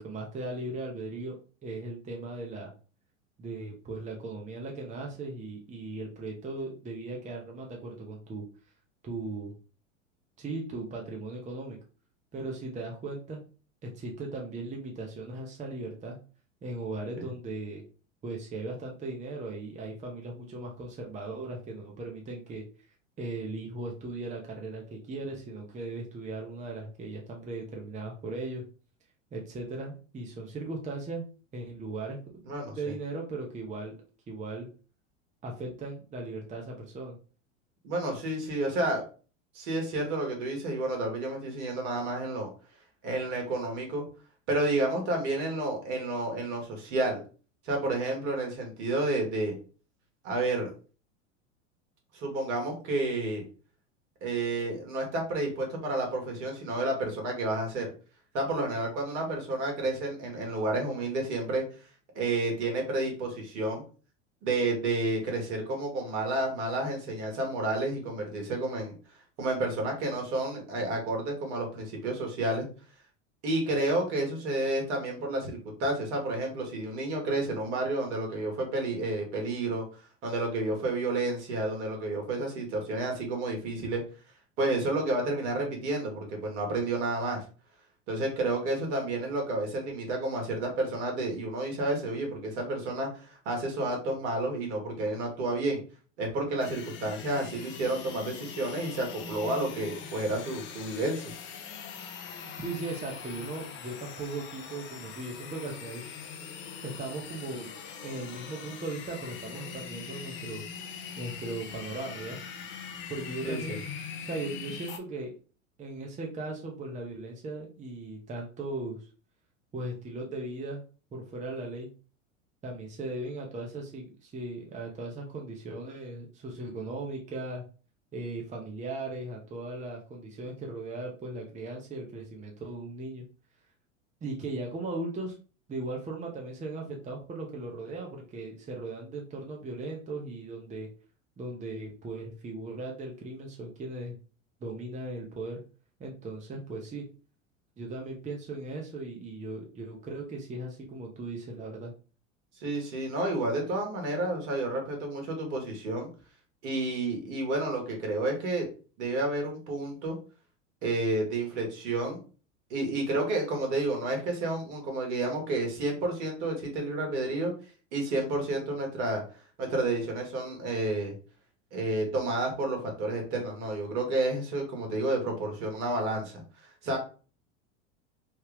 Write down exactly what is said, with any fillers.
que más te da libre albedrío es el tema de la, de, pues, la economía en la que naces y, y el proyecto de vida que armas de acuerdo con tu, tu, sí, tu patrimonio económico. Pero si te das cuenta, existen también limitaciones a esa libertad en hogares Sí. donde, pues, si hay bastante dinero, hay, hay familias mucho más conservadoras que no permiten que el hijo estudie la carrera que quiere, sino que debe estudiar una de las que ya están predeterminadas por ellos, etcétera. Y son circunstancias en lugares Bueno, de sí. dinero, pero que igual, que igual afectan la libertad de esa persona. Bueno, sí, sí, o sea, sí es cierto lo que tú dices, y bueno, tal vez yo me estoy siguiendo nada más en lo, en lo económico, pero digamos también en lo, en lo, en lo social. O sea, por ejemplo, en el sentido de, de, a ver, supongamos que eh, no estás predispuesto para la profesión, sino de la persona que vas a ser. O sea, por lo general, cuando una persona crece en, en- en lugares humildes, siempre eh, tiene predisposición de, de crecer como con malas, malas enseñanzas morales y convertirse como en, como en personas que no son eh, acordes como a los principios sociales. Y creo que eso se debe también por las circunstancias. O sea, por ejemplo, si un niño crece en un barrio donde lo que vio fue peli- eh, peligro, donde lo que vio fue violencia, donde lo que vio fue esas situaciones así como difíciles, pues eso es lo que va a terminar repitiendo, porque pues no aprendió nada más. Entonces creo que eso también es lo que a veces limita como a ciertas personas de, y uno dice a veces, oye, porque esa persona hace esos actos malos y no porque él no actúa bien. Es porque las circunstancias así le hicieron tomar decisiones y se acopló a lo que pues era su, su vivencia. Sí, sí, exacto. Yo, no, yo tampoco quito, como tú dices, siento que al final estamos como en el mismo punto de vista, pero estamos expandiendo nuestro, nuestro panorama, ¿ya? Porque yo Sí, también, sí. o sea, yo, yo siento que en ese caso, pues la violencia y tantos, pues, estilos de vida por fuera de la ley también se deben a todas esas, si- si- a todas esas condiciones socioeconómicas, eh, familiares, a todas las condiciones que rodean, pues, la crianza y el crecimiento de un niño. Y que ya como adultos, de igual forma, también se ven afectados por lo que los rodea, porque se rodean de entornos violentos y donde, donde pues figuras del crimen son quienes dominan el poder. Entonces, pues sí, yo también pienso en eso y, y yo, yo creo que sí es así como tú dices, la verdad. Sí, sí, no, igual de todas maneras, o sea, yo respeto mucho tu posición y, y bueno, lo que creo es que debe haber un punto eh, de inflexión y, y creo que, como te digo, no es que sea un, un- como que digamos que cien por ciento existe el libre albedrío y cien por ciento nuestra- nuestras decisiones son eh, eh, tomadas por los factores externos, no, yo creo que eso es, como te digo, de proporción, una balanza. O sea,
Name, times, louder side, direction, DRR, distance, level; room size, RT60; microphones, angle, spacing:
voice 1, 0.0-1.3 1.6-2.7 3.4-8.4 9.0-9.5 10.4-11.8 12.3-13.4 13.8-16.2 16.6-17.8 18.2-22.6 23.2-28.6 29.3-31.3 31.5-32.5 32.8-33.9 34.3-34.7 35.4-37.2 102.6-106.0 106.8-107.7 108.0-110.6 111.2-112.4 113.1-113.8 114.2-115.3 115.8-119.0 119.7-120.8 121.1-121.9 122.6-127.6 128.1-133.2 134.2-135.3 135.7-140.9 141.4-144.1 144.6-145.6 146.0-147.0 147.8-151.9, right 2 dB, 20° right, 0 dB, 0.8 m, -38 dB
voice 2, 32.5-32.9 37.8-39.0 39.5-42.5 43.0-44.0 44.5-47.2 47.6-49.5 50.2-50.7 52.1-53.4 54.2-57.9 58.3-61.6 62.1-63.8 64.4-69.0 69.4-72.7 73.4-79.8 80.2-84.0 84.6-87.4 88.1-95.8 96.2-101.2 113.4-113.8 152.6-156.1 156.6-158.7 159.0-160.2 160.8-162.2 162.7-167.5 167.9-169.2 169.6-171.1 171.7-177.0, right 2 dB, 65° right, 1 dB, 1.5 m, -30 dB
sound 1, 96.6-115.0, left 6 dB, 30° left, 0.5 m, -42 dB
3.2 x 2.3 x 3.3 m, 0.37 s
hypercardioid pair, 90°, 38 cm